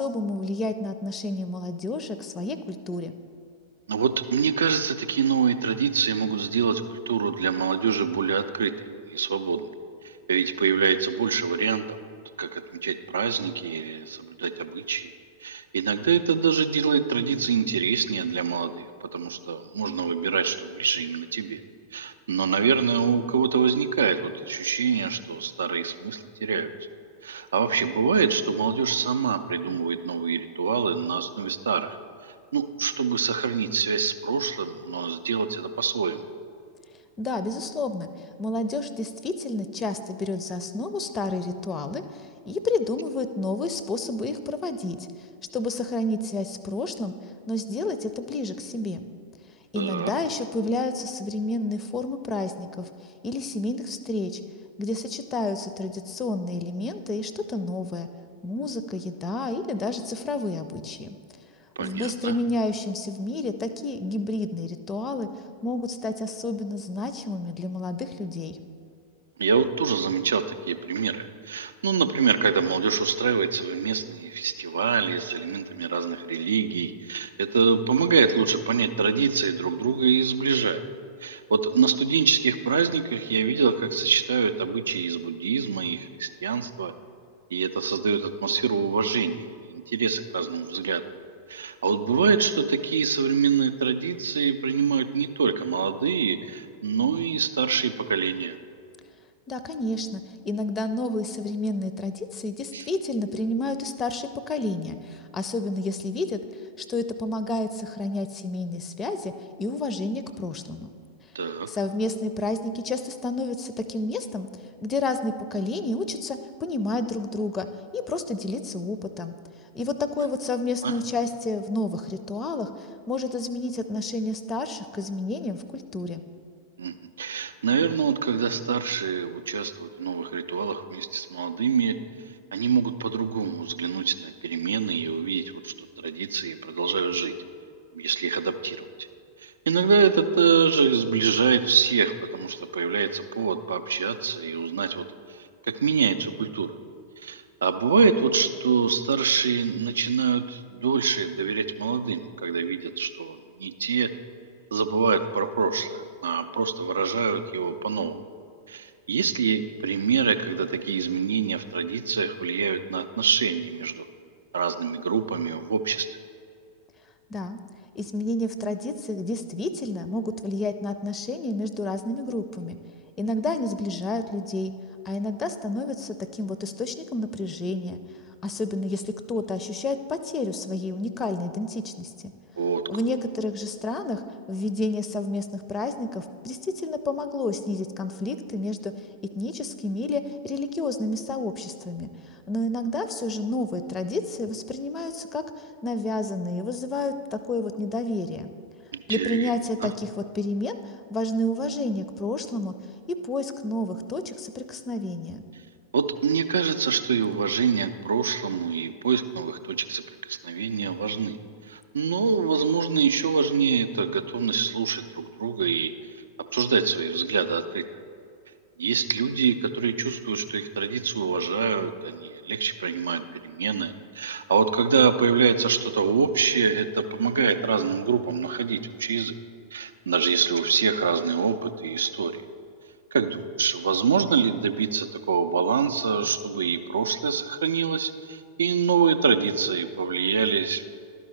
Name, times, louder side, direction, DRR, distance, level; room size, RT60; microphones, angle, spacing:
voice 1, 0.0-3.1 37.2-38.1 38.4-45.3 45.5-47.1 47.5-49.0 49.7-54.4 54.8-58.1 58.4-61.1 61.8-65.3 65.6-68.6 99.5-106.4 106.8-109.3 109.6-110.9 111.7-117.7 117.9-119.3 119.7-126.2 167.3-167.6 167.9-172.8 173.2-174.7 175.0-178.0 178.4-182.3 182.9-184.2 184.5-188.9 189.4-192.1 192.5-198.5 199.1-202.7 203.1-205.4, left 2 dB, 25° left, 10 dB, 0.4 m, -30 dB
voice 2, 3.9-9.7 10.0-12.0 12.4-15.1 15.4-18.9 19.1-21.6 21.9-26.7 27.2-32.0 32.5-36.2 49.8-50.1 61.8-62.4 69.4-80.8 81.2-86.9 87.5-91.0 91.5-98.6 102.7-102.9 111.3-111.7 120.8-120.9 126.8-132.0 132.5-137.3 137.9-139.1 139.4-145.0 145.8-146.7 147.2-154.1 154.7-158.2 158.7-164.0 164.5-166.1 182.6-182.8 198.9-199.5 199.8-199.9 205.9-211.4 211.7-215.9 216.5-217.8 218.8-229.3 229.7-232.4 233.1-240.9, right 6 dB, 70° right, 11 dB, 0.3 m, -25 dB
12.0 x 5.2 x 3.2 m, 2.4 s
figure-of-eight pair, 90°, 0 cm